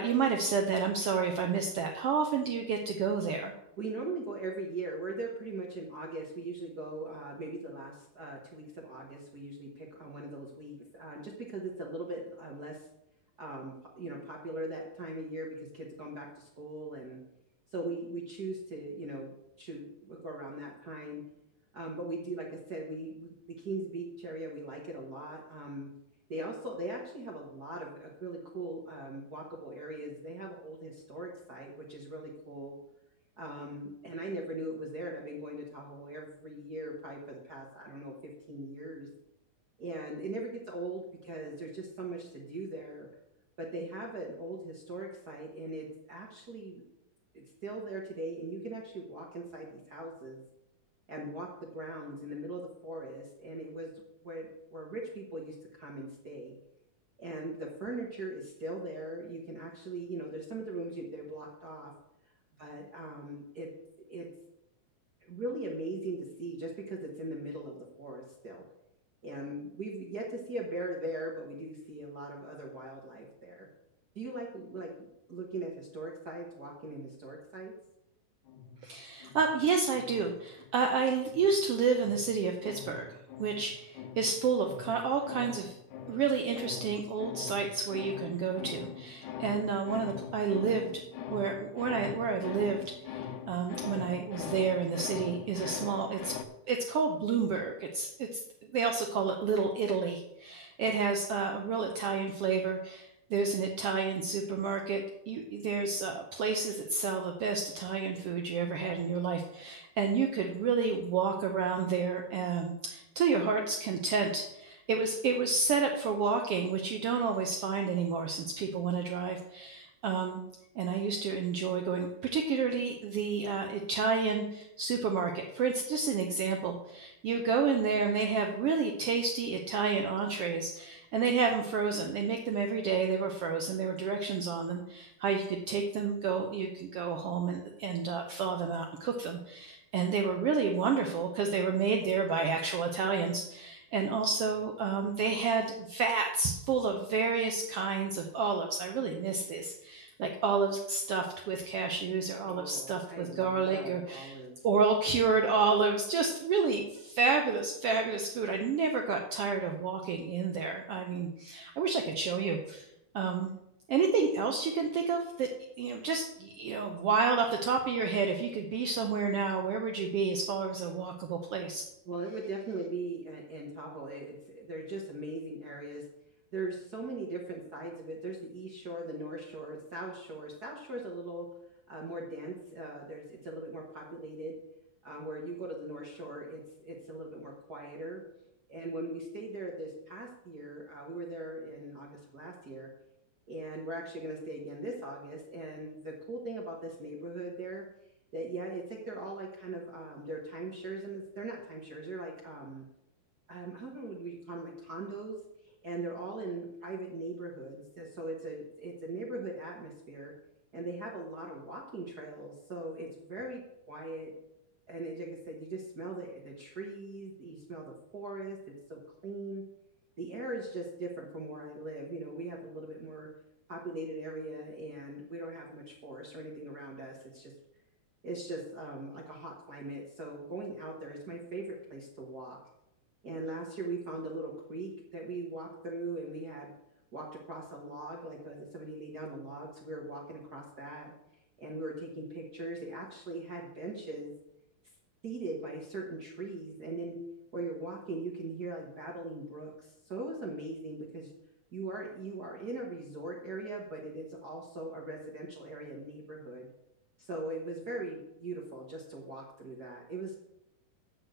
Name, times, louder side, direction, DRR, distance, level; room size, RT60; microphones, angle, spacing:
voice 1, 0.0-3.5 78.8-85.8 86.1-90.9 91.3-96.3 96.7-98.4 98.7-120.4 120.7-154.3 154.6-162.9 163.1-163.5 163.9-165.5 165.8-171.8, right 5 dB, 85° right, 4 dB, 1.3 m, -30 dB
voice 2, 3.8-12.9 13.4-17.2 17.7-21.2 21.7-25.9 26.3-32.7 33.4-39.1 39.8-43.1 43.6-46.9 47.3-50.4 51.1-56.6 57.2-61.9 62.6-63.7 64.1-64.3 65.2-68.6 69.2-73.7 74.1-77.7 152.5-154.5 172.1-176.0 176.5-181.5 181.9-184.6 185.0-188.2 188.7-192.9 193.5-197.8 198.3-202.8 203.5-205.4 205.8-210.3 210.7-213.6 213.9-214.4 214.9-219.6 220.2-223.3 223.7-227.5 228.2-232.6 233.2-236.7 237.1-241.1 241.6-244.3 245.2-247.2 247.5-251.3 251.7-256.7 257.2-260.3, right 2 dB, 60° right, -1 dB, 1.0 m, -40 dB
sound 1, 78.5-80.9 81.2-96.5, left 8 dB, 80° left, 2.2 m, -43 dB
7.8 x 6.2 x 7.9 m, 0.84 s
omnidirectional pair, 3.7 m